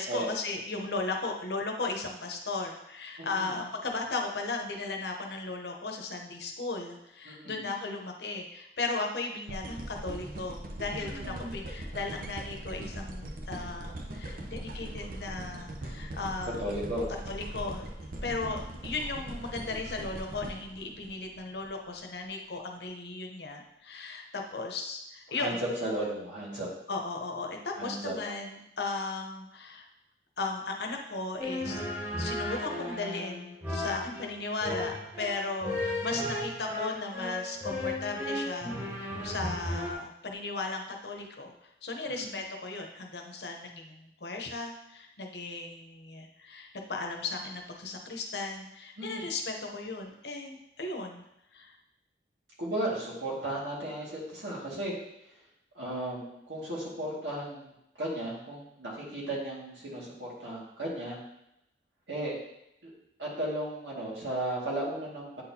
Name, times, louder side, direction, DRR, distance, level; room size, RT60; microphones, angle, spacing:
voice 1, 0.0-16.6 17.3-17.9 18.2-25.6 26.9-29.9 30.4-41.5 41.8-51.2 51.5-51.8, left 3 dB, 70° left, 2 dB, 0.9 m, -36 dB
voice 2, 3.2-3.6 7.2-7.7 11.0-11.5 16.6-17.1 18.2-18.6 25.4-26.7 27.8-28.1 42.0-42.4 49.0-49.3 52.6-54.9 55.7-57.7 58.0-61.2 62.1-62.4 62.8-62.9 63.2-65.4, right 1 dB, 85° right, -5 dB, 2.1 m, -35 dB
sound 1, 9.5-21.7 22.2-22.3, right 1 dB, 50° right, 0.7 m, -40 dB
sound 2, 31.4-39.9, left 1 dB, 10° right, 0.8 m, -35 dB
8.3 x 4.2 x 2.8 m, 0.82 s
head